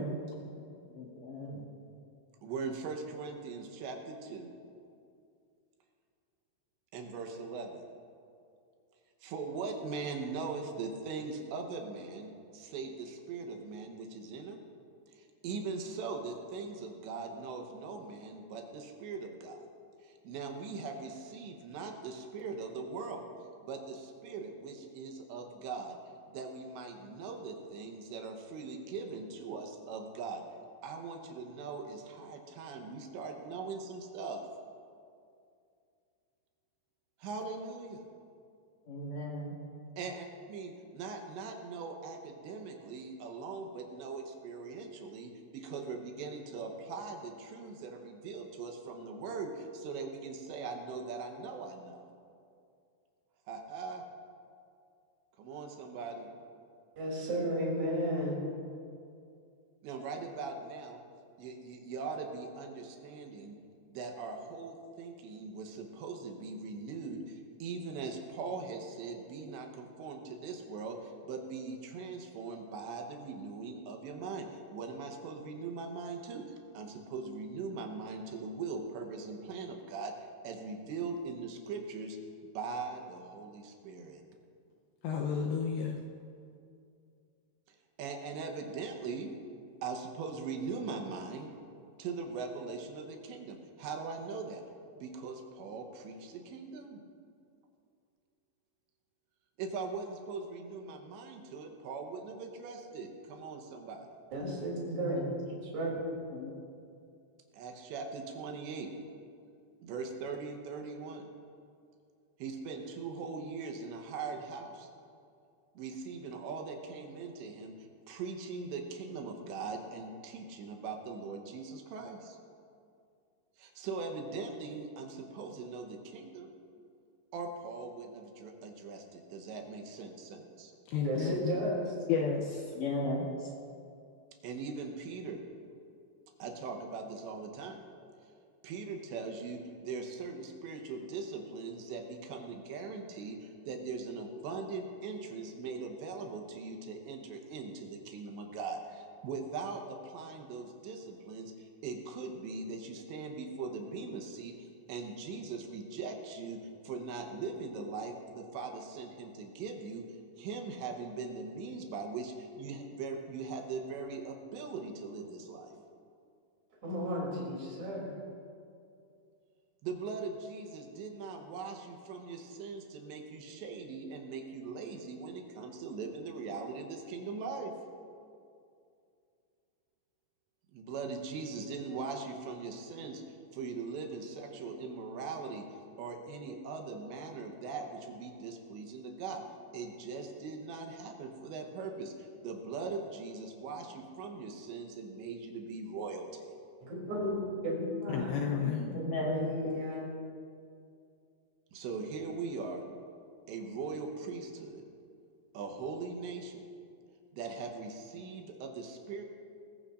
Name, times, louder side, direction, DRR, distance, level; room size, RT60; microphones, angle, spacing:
voice 1, 0.9-1.6 38.8-39.5 104.8-105.3 106.3-106.6 132.7-133.5 198.9-199.5, left 1 dB, 55° left, -3 dB, 2.0 m, -36 dB
voice 2, 2.4-4.5 6.9-7.8 9.2-14.6 15.1-19.6 20.0-23.2 23.6-26.0 26.3-30.4 30.8-34.4 37.2-38.0 40.0-52.0 53.5-54.0 55.4-56.3 59.8-61.0 61.4-63.6 63.9-76.4 76.7-80.1 80.4-82.2 82.5-84.2 88.0-89.3 89.8-91.5 92.0-94.6 95.0-97.0 99.6-104.1 107.5-108.9 109.8-111.3 112.4-114.9 115.8-117.7 118.1-122.4 123.6-126.5 127.3-130.7 134.4-135.4 136.4-137.8 138.6-165.7 169.8-177.7 180.7-185.7 186.0-189.4 189.7-196.5 201.7-202.8 203.5-204.9 205.5-206.7 207.3-209.2, right 4 dB, 75° right, 3 dB, 3.1 m, -41 dB
voice 3, 57.0-58.4 104.3-105.3 105.7-106.0 131.0-131.9 166.8-168.1 197.1-198.3 199.2-200.0, equal, 40° right, -4 dB, 4.0 m, -33 dB
voice 4, 85.0-86.0 130.9-131.6 132.1-132.6 198.1-198.8, left 6 dB, 80° left, 0 dB, 2.7 m, -31 dB
21.5 x 15.0 x 2.6 m, 2.4 s
omnidirectional pair, 5.6 m